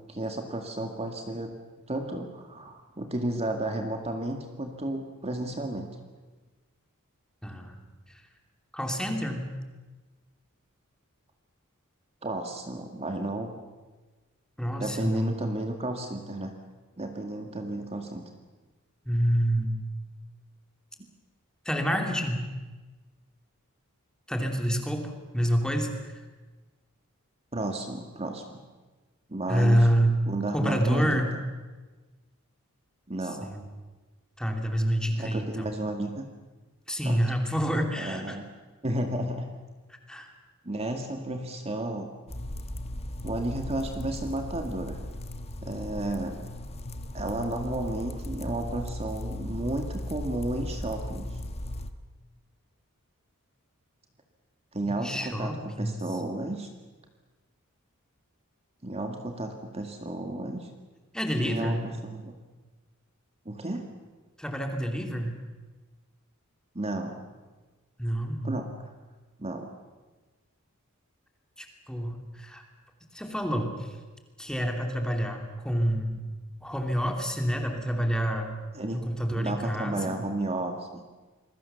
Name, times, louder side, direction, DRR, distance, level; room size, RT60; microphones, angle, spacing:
voice 1, 0.1-1.5 1.9-5.9 12.2-13.5 14.8-16.5 17.0-18.2 27.5-28.6 29.3-29.9 30.3-31.2 33.1-33.5 35.2-36.3 37.0-37.2 38.0-38.4 38.8-39.5 40.7-42.1 43.2-45.0 45.6-46.4 47.1-51.3 54.7-56.7 58.8-60.7 61.4-62.3 63.5-63.9 66.8-67.2 68.4-68.9 69.4-69.7 78.7-79.0 79.3-81.0, right 1 dB, 30° right, 4 dB, 2.0 m, -33 dB
voice 2, 7.4-7.7 8.7-9.5 14.6-15.3 19.0-19.8 21.6-22.5 24.3-26.2 29.5-30.1 30.5-31.3 33.4-33.6 34.4-35.7 36.9-38.4 40.1-40.3 54.9-56.0 61.1-61.9 64.4-65.4 68.0-68.6 71.6-72.6 73.1-73.9 74.4-76.3 76.6-78.5 78.9-80.2, equal, 5° left, 3 dB, 2.8 m, -28 dB
sound 1, 42.3-51.9, left 1 dB, 30° left, 1.3 m, -37 dB
27.5 x 21.0 x 7.0 m, 1.3 s
head